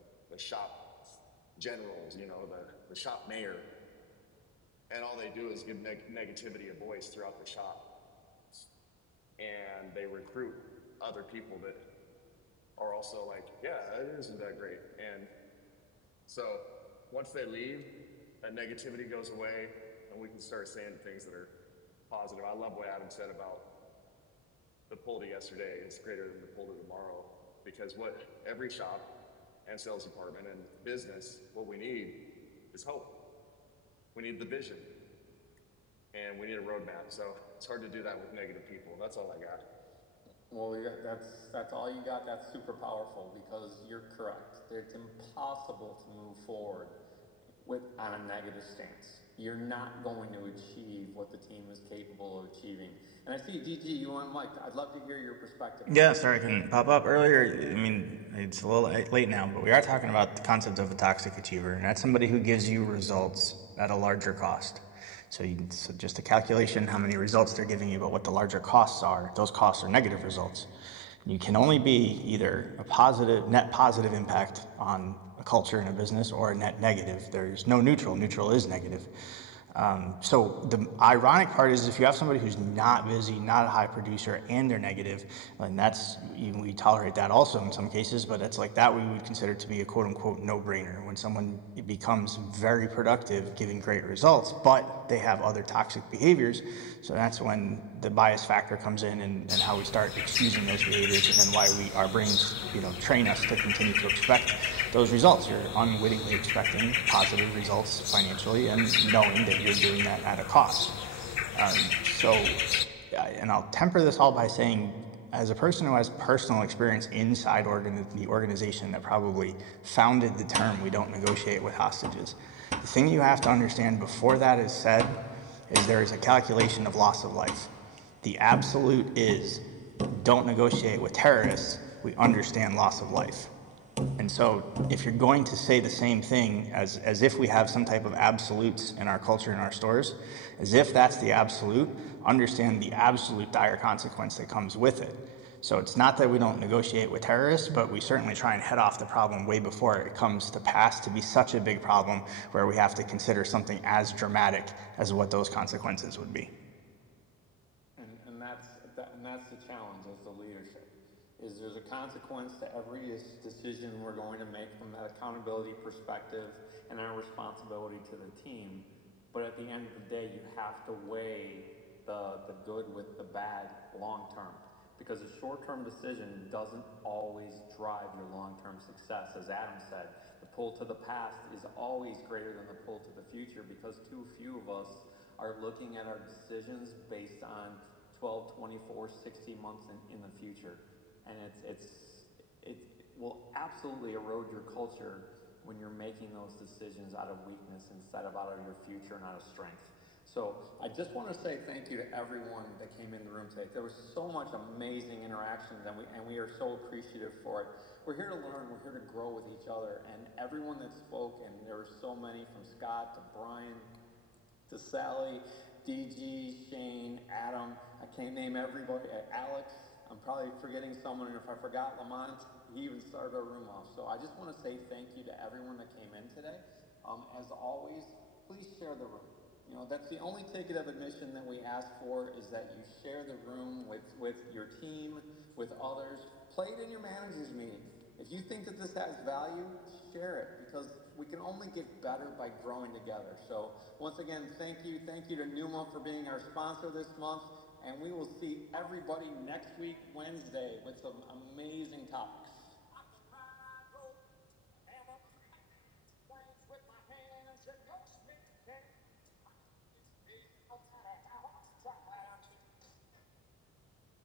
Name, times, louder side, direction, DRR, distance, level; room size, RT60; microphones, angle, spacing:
voice 1, 0.3-0.7 1.0-1.2 1.6-3.6 4.9-7.8 8.5-8.7 9.4-10.5 11.0-11.7 12.8-15.3 16.3-16.6 17.1-17.9 18.4-19.7 20.1-21.5 22.1-23.6 24.9-27.2 27.7-29.0 29.7-32.1 32.7-33.0 34.2-34.8 36.1-39.6, left 5 dB, 45° left, 8 dB, 1.0 m, -42 dB
voice 2, 40.3-47.0 47.7-56.2 158.0-160.9 161.4-168.9 169.3-171.7 172.1-174.6 175.0-187.8 188.2-190.8 191.2-192.3 192.6-192.8 193.1-195.2 195.6-213.9 214.7-226.6 227.0-228.1 228.5-229.3 229.7-237.9 238.2-254.1 254.9-255.2 256.3-258.4 258.7-258.8 260.3-260.4 260.7-261.5 261.8-262.9, left 2 dB, 15° left, 5 dB, 1.2 m, -44 dB
voice 3, 55.9-75.2 75.5-112.5 113.1-114.9 115.3-125.4 125.7-127.7 128.2-129.6 130.0-131.8 132.0-133.5 134.2-134.6 134.9-145.1 145.6-156.5, right 13 dB, 90° right, 14 dB, 0.5 m, -27 dB
sound 1, 99.5-112.9, left 12 dB, 60° left, 0.5 m, -30 dB
sound 2, 120.5-120.8 121.3-121.5 122.0-122.3 122.7-123.0 123.4-123.6 124.3-124.5 125.0-125.3 125.7-126.1 126.6-127.0 127.5-128.0 128.5-129.6 130.0-130.4 130.7-131.1 131.4-131.7 132.2-132.6 133.2-133.5 134.0-134.5 134.8-135.2, right 4 dB, 25° right, 0.6 m, -33 dB
19.0 x 7.7 x 7.7 m, 2.5 s
cardioid pair, 90°, 30 cm